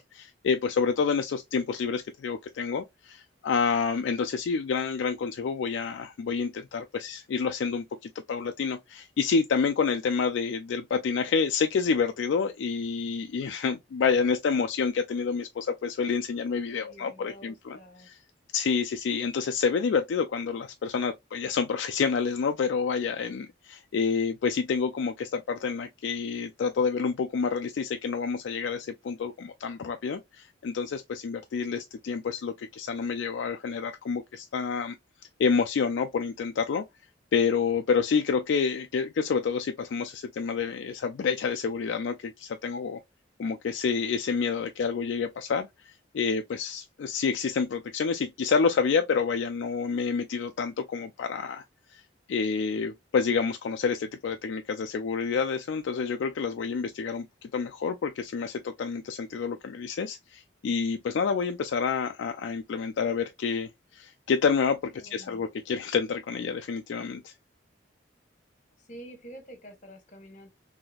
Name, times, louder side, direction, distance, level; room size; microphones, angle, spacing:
voice 1, 0.0-17.8 18.0-18.1 18.5-35.0 35.4-36.8 37.3-43.0 43.4-51.6 51.9-52.0 52.3-67.3, left 5 dB, 70° left, 0.3 m, -28 dB
voice 2, 16.8-18.1 64.9-65.4 68.8-70.5, right 1 dB, 40° left, 1.2 m, -48 dB
4.0 x 2.7 x 2.2 m
head